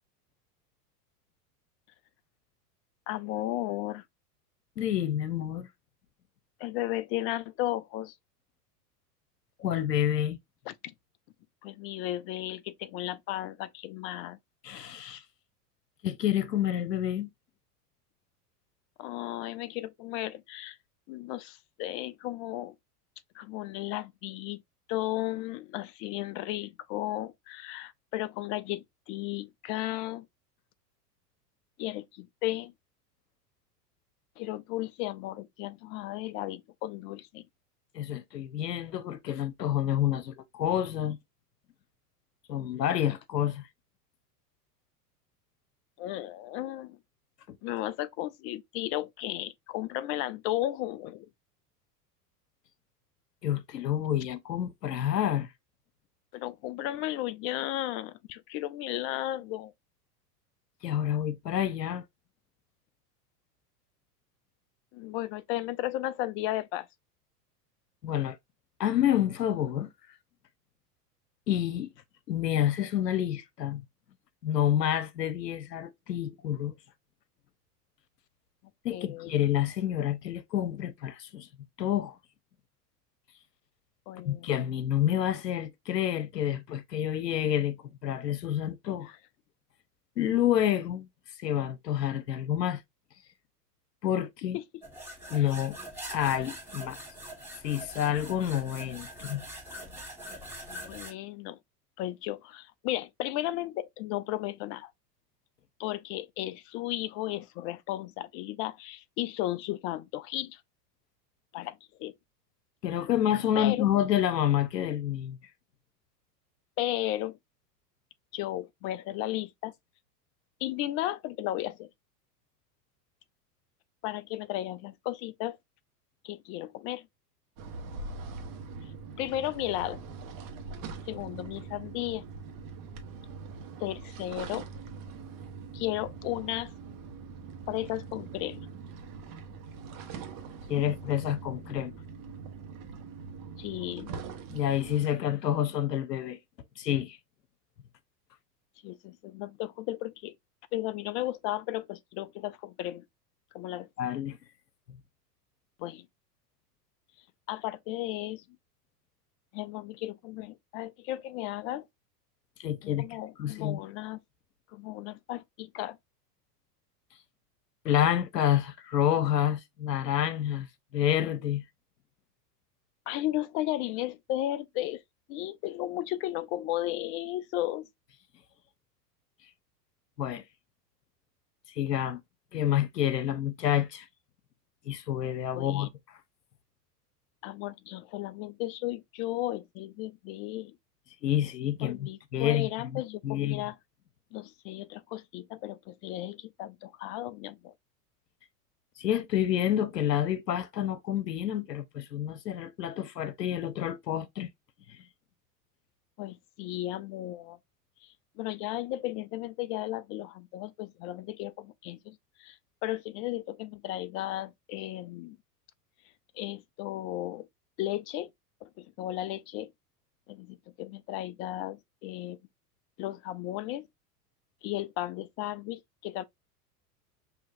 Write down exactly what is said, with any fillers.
Amor, Dime, amor, el bebé tiene antojos. ¿cuál bebé? Pues mi bebé, el que tengo en la panza, ¿qué más? ¿Qué quiere comer el bebé? Ay, me quiero comer, no sé, como, como un heladito, así bien rico, pero con galletica y arequipe. Quiero dulce, amor, estoy antojada de heladito con dulce. Eso estoy viendo porque el antojo no es una sola cosa, son varias cosas. Mm, ¿Me vas a consentir o qué? Cómprame el antojo. Yo te lo voy a comprar. Pero cómpramelo ya. Yo quiero mi helado. Y ahora voy para allá. Bueno, y también me traes una sandía de paso. Bueno, hazme un favor y me haces una lista, no más de diez artículos de que Eh, quiere la señora que le compre para sus antojos. Que a bueno, mí no me va a hacer creer que después que yo llegue de comprarle sus antojos, luego se va a antojar de algo más, porque no hay más. Si salgo, no entro. bueno, pues yo, mira, primeramente no prometo nada, porque es su hijo, es su responsabilidad y son sus antojitos, para que sepa. Creo que más son Pero, antojos de la mamá que del niño. pero, yo voy a hacer la lista, indignada porque la voy a hacer, para que me traigan las cositas que quiero comer. Primero mi helado, segundo mi sandía, tercero quiero unas fresas con crema. Quiere fresas con crema. Sí, Y ahí sí sé que antojos son del bebé. Sigue. sí, eso es un antojo del porque pues a mí no me gustaban, pero pues quiero fresas con crema, como la ves. Vale. Bueno, aparte de eso, además me quiero comer, ¿sabes qué quiero que me hagas? ¿Qué quiere que te Como, como cocine? unas, como unas pasticas. Blancas, rojas, naranjas, verdes. Hay unos tallarines verdes, sí, tengo mucho que no como de esos. Bueno, sigamos. ¿Qué más quiere la muchacha y su bebé a Pues, bordo? amor, no solamente soy yo, es el bebé. Sí, sí, ¿qué Por más mí quiere? ¿Qué fuera, más pues yo quiere? comiera, no sé, otra cosita, pero pues él es el que está antojado, mi amor. Sí, estoy viendo que helado y pasta no combinan, pero pues uno será el plato fuerte y el otro el postre. Pues sí, amor. Bueno, ya independientemente ya de, las de los antojos, pues solamente quiero como esos, pero sí necesito que me traigas em, esto, leche, porque se acabó la leche. Necesito que me traigas em, los jamones y el pan de sándwich, que también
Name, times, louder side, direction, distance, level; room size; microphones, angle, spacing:
voice 1, 3.1-4.0 6.6-8.1 10.7-10.9 11.6-14.4 19.0-20.8 21.1-22.7 23.3-24.6 24.9-30.3 31.8-32.7 34.4-37.5 46.0-47.0 47.6-51.3 56.3-59.7 64.9-66.9 78.9-79.3 84.1-84.5 94.5-94.6 95.3-95.4 100.7-101.6 102.0-104.9 105.8-110.6 111.5-112.1 113.6-113.9 116.8-117.4 118.3-119.7 120.6-121.9 124.0-125.6 126.2-127.1 129.2-130.0 131.1-132.3 133.8-134.7 135.7-136.7 137.7-138.7 140.8-140.9 143.6-144.2 148.8-150.4 150.7-153.0 153.5-153.9 155.8-156.1 157.5-158.4 159.5-161.8 163.0-164.2 164.7-166.0 173.1-175.0 175.3-177.9 185.5-185.9 187.4-190.8 191.8-193.8 194.3-197.7 206.2-207.6 208.0-215.4 216.4-217.5 217.8-218.3 218.6-219.7 220.3-222.4 223.0-223.9 224.6-226.2, left 15 dB, 30° left, 0.4 m, -34 dB
voice 2, 4.8-5.7 9.6-10.4 14.6-15.2 16.0-17.3 37.9-41.2 42.5-43.6 47.5-47.6 53.4-55.5 60.8-62.0 68.0-68.4 68.8-69.9 71.5-71.9 72.3-73.8 74.4-76.7 78.8-81.5 81.8-82.2 84.3-89.1 90.2-91.1 91.4-92.8 94.0-94.6 95.3-95.8 96.1-97.0 97.6-99.4 112.8-115.4 140.7-141.9 144.5-146.4 146.8-147.2 154.0-154.4 162.6-163.0 163.4-163.8 167.8-170.7 170.9-171.6 180.2-180.4 181.7-182.2 182.5-184.1 184.9-185.9 191.2-193.6 199.0-204.5, left 11 dB, 90° left, 0.8 m, -28 dB
sound 1, 94.8-101.1, equal, 5° right, 2.0 m, -43 dB
sound 2, 127.6-145.0, right 5 dB, 45° right, 1.3 m, -43 dB
5.7 x 2.8 x 2.5 m
hypercardioid pair, 100°, 47 cm